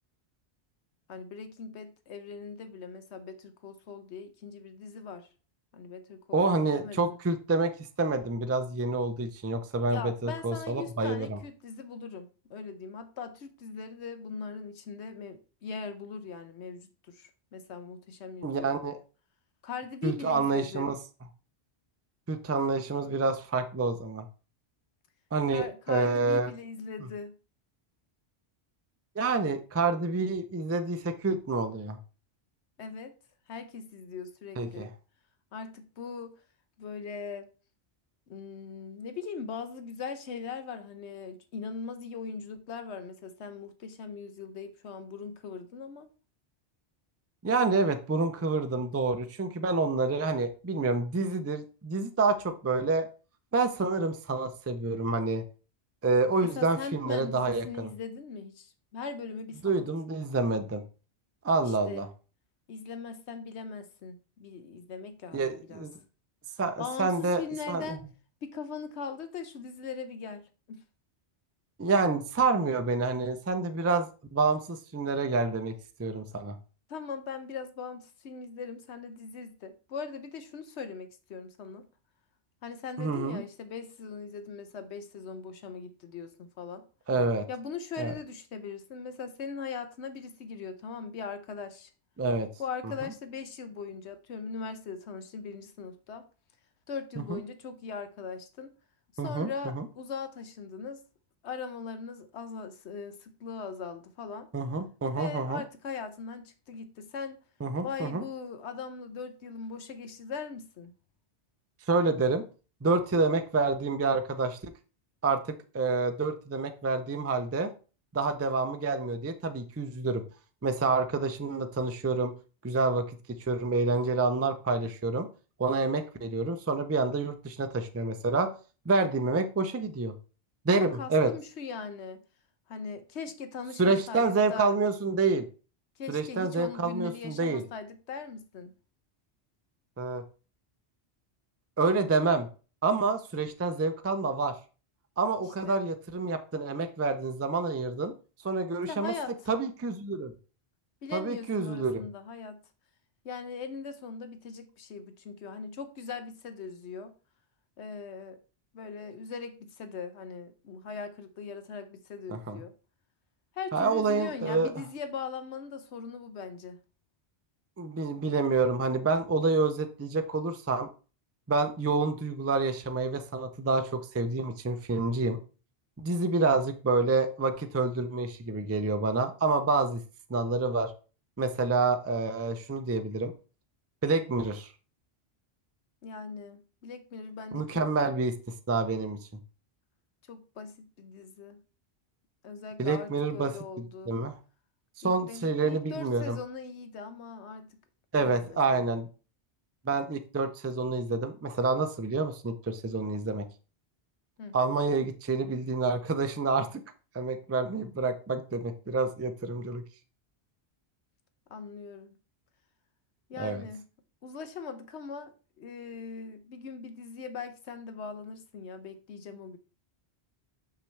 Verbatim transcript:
Hani Breaking Bad evreninde bile mesela Better Call Saul diye ikinci bir dizi var. Hani Better Call O Saul hani evet. çok kült demek istemedim. Biraz yeni olduğu için. Yoksa ben Ya Better ben Call sana Saul'a yüz tane bayılırım. kült dizi bulurum. Öyle diyeyim. Hatta Türk dizileri de bunların içinde mev- yer bulur yani mevcuttur. Mesela Muhteşem Yüzyıl. Yani Cardi B kült bile izledim. anlayışımız kült anlayışımız biraz farklı o zaman. Car Hani Cardi B eee, bile izledi. yani Cardi B izlediyse kült mü oluyor? Evet, herkes izliyor Peki. sürekli. Artık bu böyle hmm, ne bileyim bazı güzel şeyler var. Hani inanılmaz iyi oyunculuklar var. Mesela sen Muhteşem Yüzyıl deyip şu an burun kıvırdın ama Yani evet, burun kıvırdım, doğru. Çünkü ben onları hani bilmiyorum, dizidir. Dizi daha çok böyle, ben sanırım sanat seviyorum hani. Ee, o mesela yüzden Sandman filmlere daha dizisini yakınım. izledin mi hiç? Her bölümü bir sanat Duydum da çünkü. izlemedim. Allah İşte Allah. izlemezsen bilemezsin. Bir izlemek Ya, lazım biraz. sen, sen Bağımsız de filmlerden sen bir kafanı kaldır da şu dizilere bir gel. yani sarmıyor beni, hani sen de biraz bağımsız filmlere gel demek istiyorum sana. Tamam ben biraz bağımsız film izlerim. Sen de dizi izle. Bu arada bir de şunu söylemek istiyorum sana. Hani sen Hı dedin ya hı. işte beş sezon izledim mesela beş sezon boşa mı gitti diyorsun falan. Evet. Ya bunu şöyle de Evet. düşünebilirsin. Mesela senin hayatına birisi giriyor tamam mı? Bir arkadaş. Bu Evet. Hı hı. arkadaş da beş yıl boyunca atıyorum üniversitede tanıştın birinci sınıfta. Dört Hı yıl hı. boyunca çok iyi arkadaştın. Hı hı. Hı Sonra hı. uzağa taşındınız. Aramalarınız az, e, sıklığı azaldı falan. Hı hı. Hı hı. Hı Ve hı. artık hayatından çıktı gitti. Sen Hı hı. Hı vay hı. bu adamla dört yılın boşa geçti der misin? Şöyle derim. Dört yıl emek verdiğim bir arkadaşlık artık, e, dört yıl emek verdiğim halde daha devamı gelmiyor diye tabii ki üzülürüm. Mesela arkadaşımla tanışıyorum, güzel vakit geçiyorum, eğlenceli anlar paylaşıyorum. Ona emek veriyorum. Sonra bir anda yurt dışına taşınıyor mesela. Verdiğim emek boşa gidiyor. Benim Derim, kastım evet. şu yani. Hani keşke Süreçten tanışmasaydık zevk da almıyorsun değil. keşke Süreçten hiç zevk onun günleri almıyorsun değil. yaşamasaydık der misin? Ee, Öyle demem. Ama süreçten zevk alma var. Ama o kadar İşte yatırım yaptın, emek verdin, zaman ayırdın. Sonra işte görüşemezsek hayat. tabii ki üzülürüm. Tabii ki Bilemiyorsun üzülürüm. orasında hayat. Yani eninde sonunda bitecek bir şey bu çünkü. Hani çok güzel bitse de üzüyor. Ee, böyle üzerek bitse de hani hayal kırıklığı yaratarak bitse de Aha. üzüyor. Her Ha, türlü olayın üzülüyorsun ya. Bir e, diziye bağlanmanın da sorunu bu bence. bi- bilemiyorum. Hani ben olayı özetleyecek olursam, ben yoğun duygular yaşamayı ve sanatı daha çok sevdiğim için filmciyim. Dizi birazcık böyle vakit öldürme işi gibi geliyor bana. Ama bazı istisnaları var. Mesela e, şunu diyebilirim. Black Mirror. Yani Black Mirror bence çok Mükemmel bir istisna benim için. çok basit bir dizi. Özellikle Black artık Mirror öyle basit bir dizi oldu. mi? İlk Son beş, şeylerini ilk dört bilmiyorum. sezonu iyiydi ama artık Evet, bilemedim. aynen. Ben ilk dört sezonunu izledim. Mesela nasıl, biliyor musun ilk dört sezonunu izlemek? Hı. Almanya'ya gideceğini bildiğin arkadaşına artık emek vermeyi bırakmak demek. Biraz yatırımcılık işi. Anlıyorum. Yani Evet. uzlaşamadık ama e, bir gün bir diziye belki sen de bağlanırsın ya. Bekleyeceğim o gün.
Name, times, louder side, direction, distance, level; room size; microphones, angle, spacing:
voice 1, 1.1-5.3 5.7-7.2 9.9-18.7 19.6-20.9 25.5-27.4 32.8-33.1 33.5-34.9 35.5-36.3 36.8-37.5 38.3-46.1 56.4-59.9 61.6-62.0 62.7-65.8 66.8-68.0 68.4-70.8 76.9-81.9 82.6-86.9 87.5-91.9 92.6-96.3 96.9-98.7 99.1-101.0 101.4-104.5 105.1-107.4 107.8-110.9 124.8-124.9 130.7-132.2 132.7-134.8 136.0-138.7 145.4-145.8 148.9-149.3 151.0-152.6 153.2-157.1 157.8-158.4 158.7-162.7 163.5-166.8 186.0-187.9 190.3-191.6 192.4-194.1 195.0-197.8 198.2-198.9 204.4-204.6 211.5-212.1 213.3-213.9 214.2-219.6, left 5 dB, 80° left, 1.1 m, -40 dB
voice 2, 6.3-7.7 8.0-11.4 18.4-19.0 20.0-21.0 22.3-24.3 25.3-26.5 29.2-32.0 34.6-34.9 47.4-53.1 53.5-55.4 56.0-57.9 59.6-60.8 61.4-62.1 65.3-65.9 66.6-67.4 67.7-68.0 71.8-75.7 76.0-76.6 83.0-83.4 87.1-87.5 88.0-88.1 92.2-92.5 97.3-97.4 99.2-99.9 104.5-105.6 107.6-108.2 111.9-112.4 112.8-114.7 115.2-117.7 118.1-120.2 120.6-122.3 122.6-123.0 123.5-125.3 125.6-128.5 128.9-130.1 130.6-131.3 133.8-135.4 136.1-137.6 140.0-140.2 141.8-142.5 142.8-144.5 145.2-148.1 148.4-149.1 149.5-150.3 151.1-152.0 162.3-162.6 163.7-164.7 167.8-170.9 171.5-175.4 176.0-180.0 180.3-180.9 181.4-183.3 184.0-184.7 187.5-188.3 188.7-189.2 192.8-193.5 194.1-194.3 195.0-196.4 198.1-199.1 199.8-203.4 204.5-206.8 207.1-209.8 213.4-213.6, right 3 dB, 25° right, 0.3 m, -28 dB
5.9 x 5.9 x 3.2 m
omnidirectional pair, 1.1 m